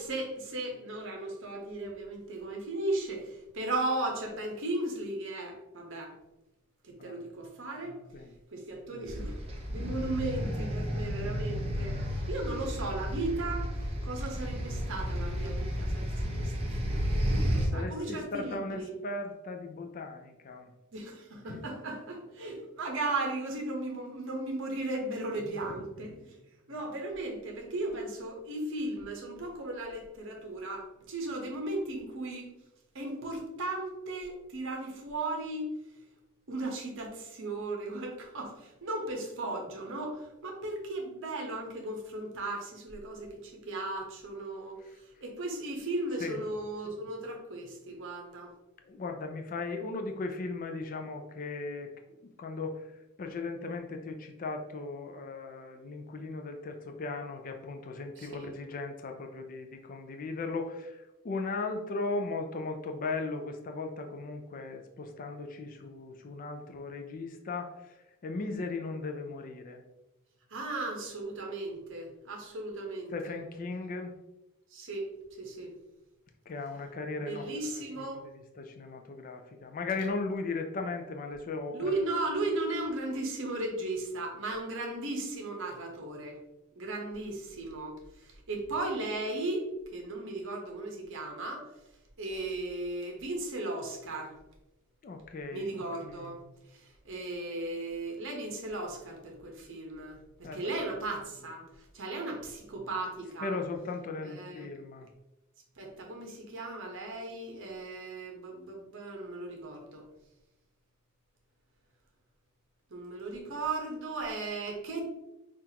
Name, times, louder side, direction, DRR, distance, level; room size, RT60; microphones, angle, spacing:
voice 1, 0.0-6.1 6.8-8.1 8.5-9.4 9.7-18.9 20.9-26.4 26.7-32.5 32.9-35.7 36.5-48.5 58.2-58.5 70.5-73.4 74.7-75.7 77.1-78.2 81.7-86.4 86.8-91.7 92.2-94.4 95.5-96.4 96.7-103.6 104.3-104.7 105.8-110.1 112.9-115.0, right 2 dB, 60° right, 1 dB, 0.9 m, -36 dB
sound 1, 9.0-17.7, equal, 30° right, 0.7 m, -32 dB
voice 2, 17.7-20.7 21.5-21.6 25.4-25.5 46.2-46.4 48.8-51.9 52.2-68.0 68.2-69.8 73.1-74.1 76.5-77.5 78.0-82.0 95.0-95.7 100.4-100.8 103.4-105.1, left 3 dB, 40° left, 4 dB, 0.4 m, -37 dB
5.6 x 2.5 x 2.8 m, 0.95 s
head